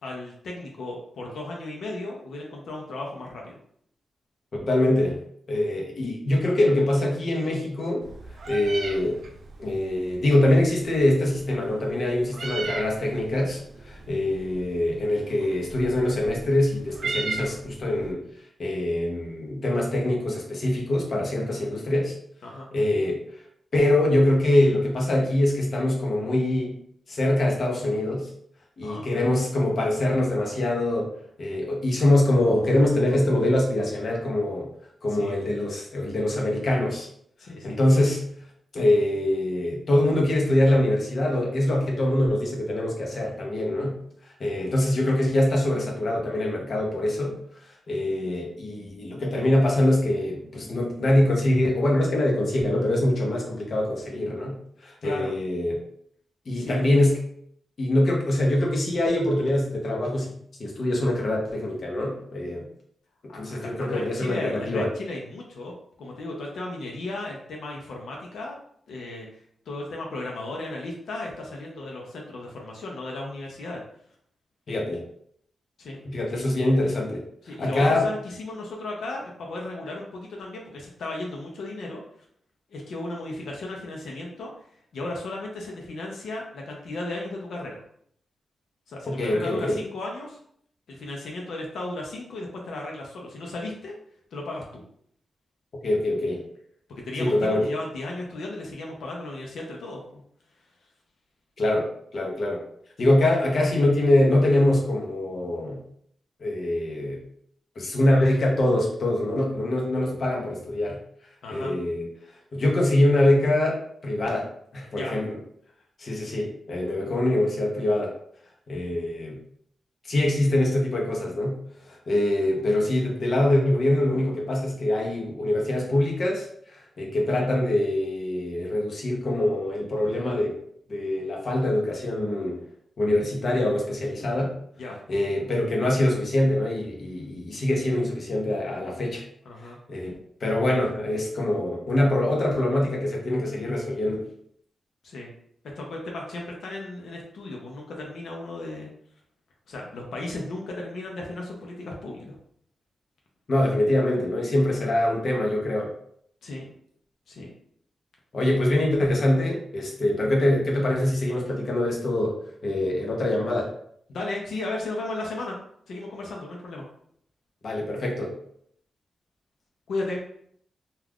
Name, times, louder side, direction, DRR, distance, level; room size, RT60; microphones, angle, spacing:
voice 1, 0.0-3.6 22.4-22.7 28.8-29.1 35.2-35.3 37.4-37.8 55.0-55.3 56.5-56.8 63.3-68.5 68.9-73.8 75.8-76.0 76.3-76.4 77.4-82.0 82.7-84.5 84.9-87.8 88.9-90.4 90.9-94.0 94.3-94.8 96.9-100.2 111.4-111.7 115.0-115.1 134.8-135.0 139.5-139.8 145.0-145.3 145.8-148.9 149.7-152.4 156.4-156.7 157.3-157.5 164.1-165.6 165.9-166.8 169.9-170.2, left 2 dB, 85° left, -1 dB, 0.6 m, -35 dB
voice 2, 4.6-5.2 5.5-8.1 8.5-9.2 9.6-13.6 13.8-18.3 18.6-22.1 22.7-23.2 23.7-26.8 27.1-28.3 28.8-31.1 31.4-34.7 35.0-37.1 37.6-38.2 38.7-44.0 44.4-47.4 47.9-55.8 56.5-57.2 57.8-60.3 60.6-62.7 63.4-64.9 74.7-75.0 76.0-77.3 77.6-78.1 89.1-89.8 95.8-96.4 97.2-97.7 101.6-102.6 103.0-105.8 106.4-107.2 107.8-111.0 111.5-112.1 112.5-114.5 114.7-115.4 116.0-118.1 118.7-119.4 120.0-130.6 130.9-132.6 133.0-134.6 135.1-139.2 139.6-140.1 140.4-144.2 153.5-155.9 158.3-162.4 162.6-163.7 167.6-168.3, left 1 dB, 45° left, -2 dB, 0.7 m, -24 dB
Meow, 8.0-18.1, right 4 dB, 60° right, 0.3 m, -38 dB
2.4 x 2.3 x 3.4 m, 0.66 s
wide cardioid pair, 155°, 0 cm